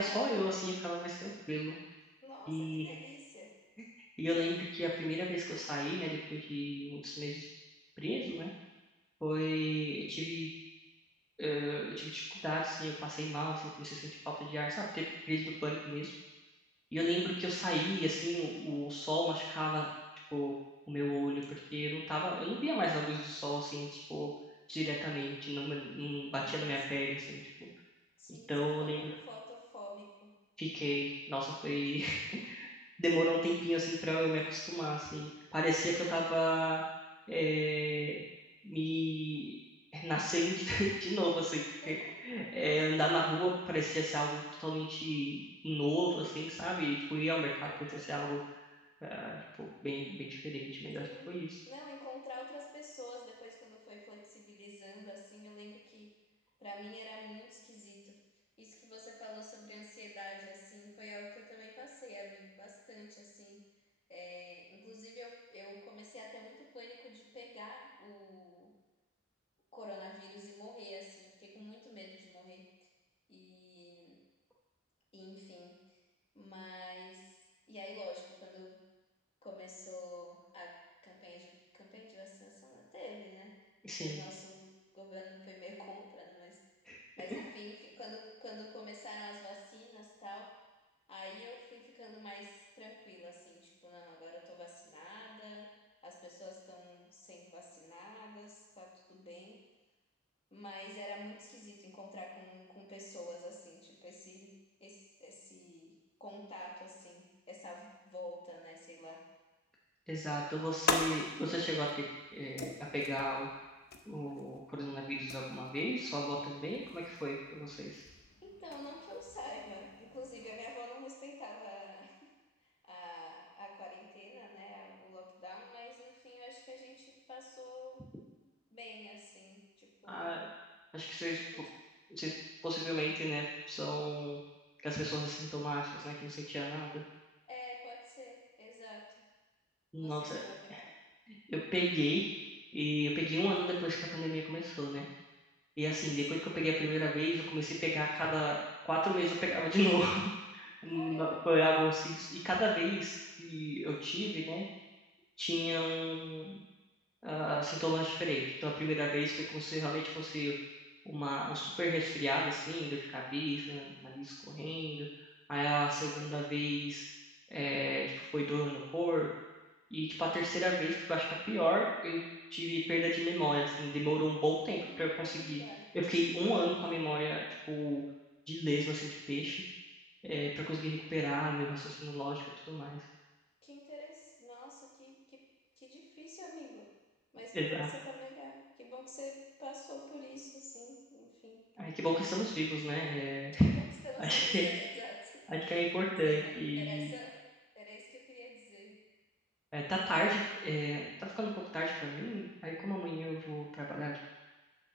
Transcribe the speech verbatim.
só eu, assim, eu ficava mais tranquilo. E e eu lembro que a primeira vez que eu saí, né, depois de muitos meses preso, né, foi eu tive, hã, eu tive dificuldade, assim, eu passei mal, assim, comecei a sentir falta de ar, sabe, teve crise do pânico mesmo. E eu lembro que eu saí, assim, o o sol machucava, tipo, o meu olho, porque eu não estava eu não via mais a luz do sol, assim, tipo, diretamente, não não batia na minha pele, assim, tipo, Sim, você então eu ficou lembro meio Fiquei. Nossa, foi demorou um tempinho, assim, pra eu me acostumar, assim. Parecia que eu estava, eh, me nascendo de de novo, assim, porque, eh, andar na rua parecia ser algo totalmente novo, assim, sabe, tipo, ir ao mercado parecia ser algo, ah, tipo, bem bem diferente, mas acho que foi Sim. isso. Não, encontrar outras pessoas depois quando foi flexibilizando, assim, eu lembro que pra mim era muito esquisito. Isso que você falou sobre ansiedade, assim, foi algo que eu também passei, amigo, bastante, assim. Eh, inclusive eu eu comecei a ter muito pânico de pegar o coronavírus e morrer, assim, eu fiquei com muito medo de morrer. E enfim, mas e aí, lógico, quando começou a campanha de campanha de vacinação, né, teve, né, que o Sim. nosso governo foi meio contra, né, mas mas enfim, fi quando quando começaram as vacinas, tal, aí eu fui ficando mais tranquila, assim, tipo: "Não, agora eu tô vacinada, as pessoas estão sendo vacinadas, tá tudo bem". Mas era muito esquisito encontrar com com pessoas, assim, tipo, esse esse esse contato, assim, essa volta, né, sei lá. Exato. Você você chegou a ter, eh, a pegar o o coronavírus alguma vez? Sua avó também? Como é que foi pra vocês? Então, não que eu saiba, inclusive a minha avó não respeitava a a quarentena, né, o lockdown, mas no fim eu acho que a gente passou bem, assim, tipo Ah, acho que vocês po tipo vocês possivelmente, né, são aquelas pessoas assintomáticas, né, que não sentia nada. É, pode ser, exato. Você Nossa, chegou a pegar? eu peguei, e eu peguei um ano depois que a pandemia começou, né. E assim, depois que eu Sim. peguei a primeira vez, eu comecei a pegar a cada quatro meses eu pegava de novo. No Caramba. foi algo assim e cada vez que eu tive, né, tinham, ah, sintomas diferentes. Então a primeira vez foi como se realmente fosse uma um super resfriado, assim, dor de cabeça, nariz escorrendo. Aí a segunda vez, eh, tipo, foi dor no corpo. E, tipo, a terceira vez, que eu acho que é a pior, eu tive perda de memória, assim, demorou um bom tempo pra eu conseguir Caramba. eu fiquei um ano com a memória, tipo, de lesma, assim, de peixe, eh, pra conseguir recuperar meu raciocínio lógico e tudo mais. Que interes nossa, que que que difícil, amigo. Mas que bom que Exato. você tá melhor. Que bom que você passou por isso, assim, enfim. Ai, que bom que estamos vivos, né, eh, Que bom que estamos acho vivos, que é, exato. acho que é importante Sim, era e essa era isso que eu queria dizer. É, tá tarde, eh, tá ficando um pouco tarde pra mim, aí como amanhã eu vou trabalhar de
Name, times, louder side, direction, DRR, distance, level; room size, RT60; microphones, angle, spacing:
voice 1, 0.0-1.8 2.5-3.0 4.2-7.5 8.0-8.5 9.2-10.5 11.4-14.1 14.4-16.1 16.9-19.9 20.3-20.5 20.9-24.3 24.7-27.4 28.5-29.0 30.6-32.7 33.0-36.8 37.3-38.2 38.6-39.5 39.9-48.4 49.0-51.6 83.8-84.2 86.8-87.0 87.3-87.4 110.1-112.0 112.3-113.5 114.1-118.0 130.1-130.5 130.9-131.4 132.1-132.3 132.6-134.4 134.8-137.0 139.9-140.4 140.7-140.8 141.5-142.3 142.7-145.0 145.8-148.6 148.8-154.6 155.4-156.6 157.2-160.5 161.1-165.1 165.5-167.0 167.5-169.3 169.9-172.2 172.5-175.6 175.9-178.0 178.5-179.6 180.2-183.0 187.5-187.9 191.8-193.7 194.2-194.6 195.5-197.1 199.7-204.2, equal, 5° left, -6 dB, 0.9 m, -34 dB
voice 2, 2.2-3.5 26.2-26.8 28.2-30.3 41.8-42.1 47.6-48.0 50.9-51.3 51.6-56.1 56.6-58.2 58.6-63.6 64.1-68.7 69.7-72.7 73.3-74.2 75.1-76.0 76.3-77.3 77.7-78.8 79.4-80.8 81.0-83.6 84.0-86.6 87.2-90.5 91.1-95.7 96.0-99.6 100.5-104.5 104.8-105.9 106.2-109.2 118.4-122.3 122.9-128.1 128.7-130.5 131.3-131.6 137.5-139.1 140.0-141.0 150.8-151.9 166.0-166.4 174.9-175.8 183.6-185.4 185.8-186.9 187.3-191.6 193.5-197.4 197.7-199.0 199.9-200.0, left 1 dB, 30° left, -2 dB, 1.5 m, -49 dB
sound 1, 110.1-120.6, left 3 dB, 50° left, 0.7 m, -43 dB
6.5 x 5.6 x 6.5 m, 1.1 s
head